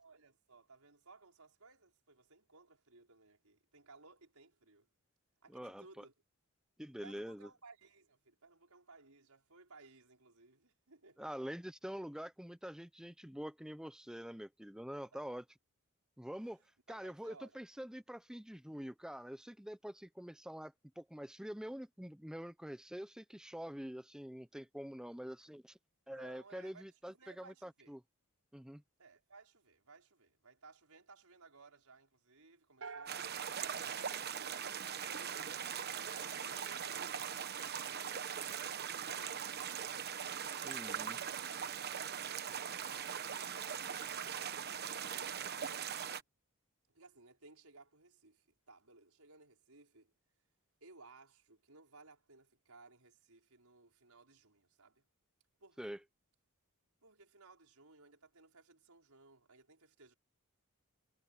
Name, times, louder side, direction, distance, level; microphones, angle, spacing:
voice 1, 0.0-4.9 5.4-6.1 7.0-11.3 15.1-15.3 16.4-16.6 16.9-17.6 26.1-27.9 29.0-40.0 41.0-41.5 42.1-43.4 44.0-46.2 46.9-50.1 50.8-55.0 55.6-56.0 57.0-60.1, right 3 dB, 90° right, 5.1 m, -60 dB
voice 2, 5.5-6.0 6.8-7.5 11.2-15.4 16.2-16.6 16.9-25.8 26.1-28.0 28.5-28.8 40.6-41.2 55.8-56.0, equal, 5° right, 0.7 m, -46 dB
sound 1, 32.8-35.1, right 5 dB, 65° right, 6.5 m, -52 dB
sound 2, 33.1-46.2, right 8 dB, 50° right, 1.0 m, -41 dB
head